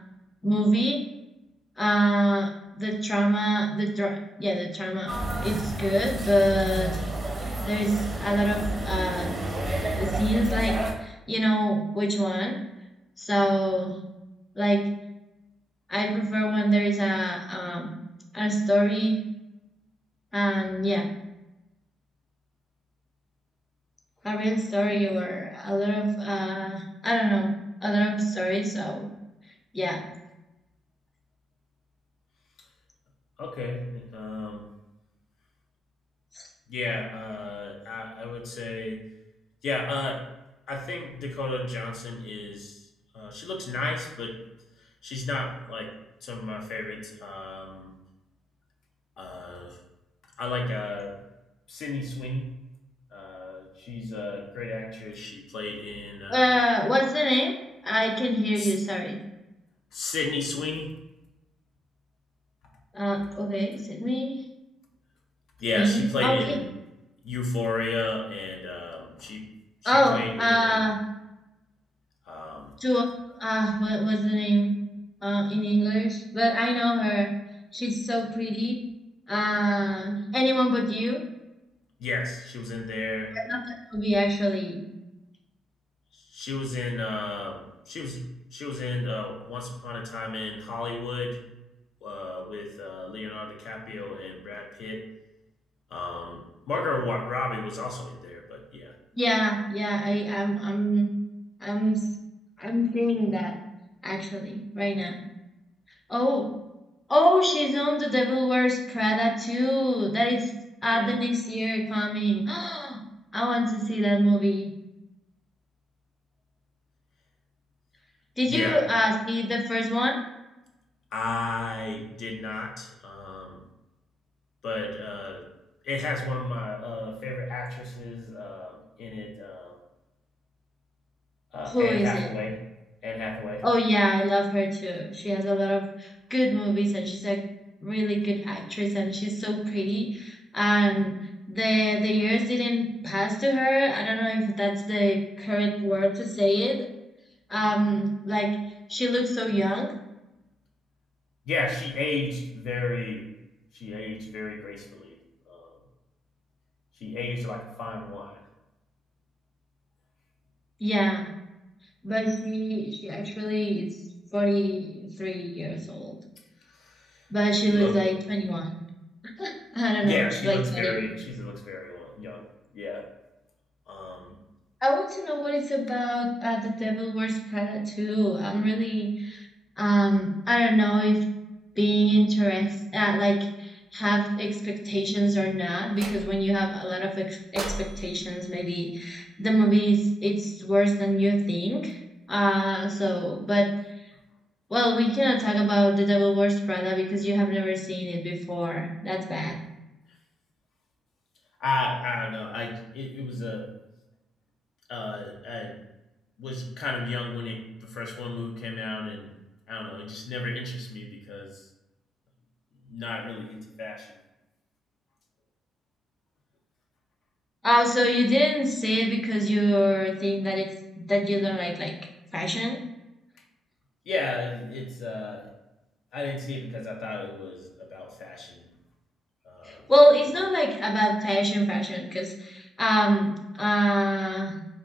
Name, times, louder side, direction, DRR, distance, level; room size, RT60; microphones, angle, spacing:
voice 1, 0.4-1.0 1.8-7.1 7.6-9.3 9.9-12.6 13.2-14.0 14.6-14.8 15.9-17.9 18.3-19.2 20.3-21.1 24.2-27.5 27.8-29.1 29.7-30.0 56.3-57.5 57.8-59.2 62.9-64.4 65.7-66.6 69.8-71.0 72.8-73.0 73.4-74.7 75.2-77.3 77.7-78.8 79.3-81.2 83.5-83.6 83.9-84.8 99.1-101.1 101.6-102.0 102.6-103.6 104.0-105.2 106.1-106.6 107.1-110.5 110.8-113.0 113.3-114.7 118.4-120.2 131.7-132.3 133.6-137.4 137.8-141.2 141.5-146.9 147.5-148.6 148.9-149.9 160.8-161.3 162.0-163.9 164.3-166.2 167.3-168.7 169.4-171.0 174.8-179.5 179.8-181.2 181.8-192.0 192.3-193.7 194.7-199.6 217.6-220.7 221.0-221.9 222.3-222.8 229.6-234.6, equal, 20° left, 1 dB, 0.5 m, -25 dB
sound 1, 5.1-10.9, right 1 dB, 25° right, 0.8 m, -30 dB
voice 2, 33.4-34.6 36.7-39.0 39.6-40.3 40.7-42.9 43.1-44.4 44.8-45.9 46.2-47.9 49.2-49.8 50.4-51.2 51.7-52.5 53.1-56.6 58.6-58.7 59.9-60.9 65.6-66.7 67.2-69.4 69.8-70.9 72.3-72.7 82.0-83.3 86.1-91.4 92.0-95.0 95.9-98.9 110.9-111.1 118.5-118.8 121.1-123.6 124.6-125.5 125.8-129.8 131.5-132.6 133.0-133.6 151.5-153.3 153.7-155.2 155.5-155.8 157.0-158.4 166.7-167.2 167.5-168.0 170.0-172.4 172.7-173.1 173.9-174.3 201.6-203.7 204.9-205.8 206.4-209.4 209.7-211.7 212.9-214.1 224.1-225.5 226.1-228.7 229.4-229.8, left 2 dB, 70° left, 1 dB, 0.4 m, -33 dB
sound 2, 185.9-186.6 187.5-189.8, right 3 dB, 55° right, 0.4 m, -39 dB
2.5 x 2.2 x 3.6 m, 0.97 s
cardioid pair, 90°, 0 cm